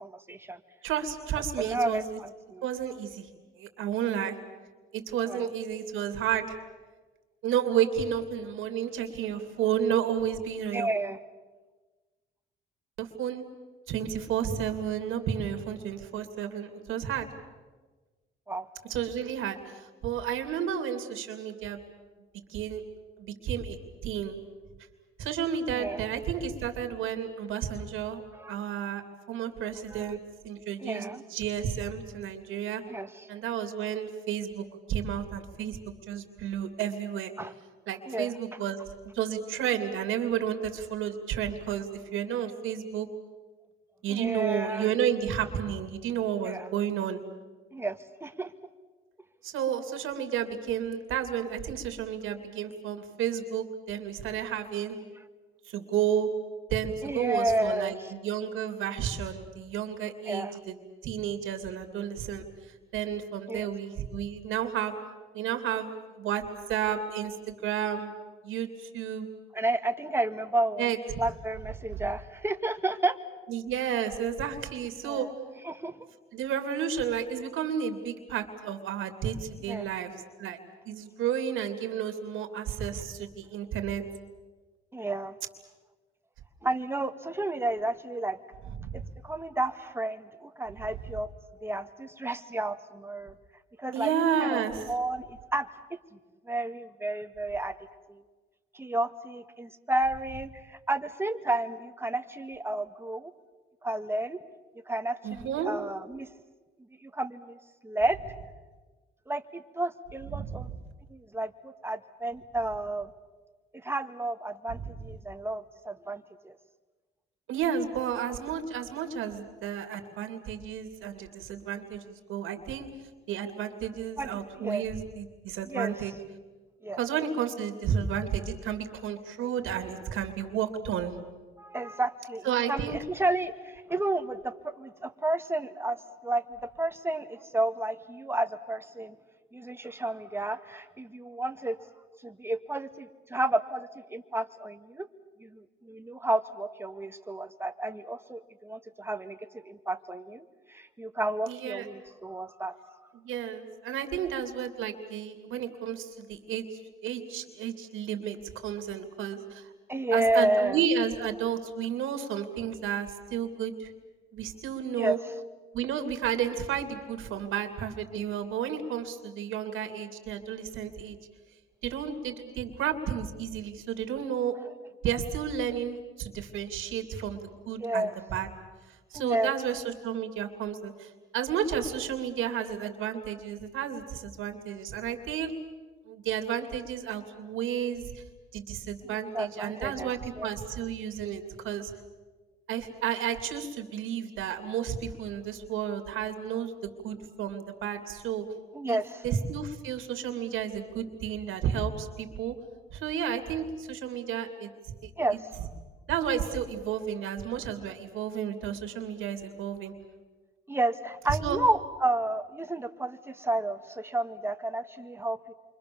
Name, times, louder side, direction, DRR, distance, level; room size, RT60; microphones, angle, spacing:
voice 1, 0.0-0.6 1.6-2.6 5.2-5.5 10.7-11.2 18.5-18.6 25.8-26.0 28.4-28.5 29.9-30.1 30.8-31.2 32.9-33.2 37.4-37.5 38.1-38.3 44.1-44.9 46.4-46.7 47.7-48.5 57.0-57.9 60.3-60.6 63.5-63.7 69.5-70.9 71.2-73.2 75.0-75.3 75.6-76.0 79.7-79.9 84.9-85.4 86.6-88.4 89.2-91.3 91.6-93.3 93.8-94.1 94.4-94.6 94.9-95.7 96.5-97.7 98.1-98.2 98.7-103.3 103.8-104.4 104.9-106.3 107.0-107.6 107.8-108.2 109.3-110.7 111.1-113.1 113.8-116.5 124.2-124.3 124.6-124.9 125.6-125.9 126.8-127.0 131.6-136.0 136.2-139.1 139.5-141.8 142.2-145.1 145.4-149.4 149.6-152.8 159.9-160.8 164.9-165.2 177.8-178.1 179.1-179.5 189.3-190.1 190.4-190.5 198.7-199.2 205.2-205.4 210.7-215.5, right 2 dB, 10° right, 8 dB, 1.6 m, -31 dB
voice 2, 0.8-2.0 2.6-3.3 3.6-4.3 4.9-6.6 7.4-10.9 13.0-13.4 13.9-17.3 18.9-21.8 22.5-22.8 23.2-23.8 24.0-24.4 25.2-29.0 29.3-32.8 33.3-37.3 37.9-38.8 39.1-43.1 44.0-47.2 49.4-55.0 55.7-56.3 56.7-60.8 61.0-64.9 65.3-68.1 68.4-69.3 70.8-71.0 71.9-72.0 73.5-75.3 76.3-80.1 80.4-80.6 80.8-84.0 88.8-89.0 93.9-94.8 105.2-105.7 110.3-110.7 114.7-114.9 117.5-122.9 123.3-126.1 127.0-131.1 132.4-133.0 151.4-151.9 153.1-158.4 158.6-159.7 160.1-163.9 164.3-165.2 165.7-171.2 171.8-174.6 175.0-177.4 177.7-178.5 178.9-185.5 186.1-188.2 188.5-191.9 192.7-198.5 198.9-202.6 202.9-204.7 205.0-205.1 206.1-209.9 211.3-211.6, right 9 dB, 90° right, 6 dB, 2.9 m, -32 dB
28.5 x 24.5 x 7.1 m, 1.3 s
cardioid pair, 90°, 20 cm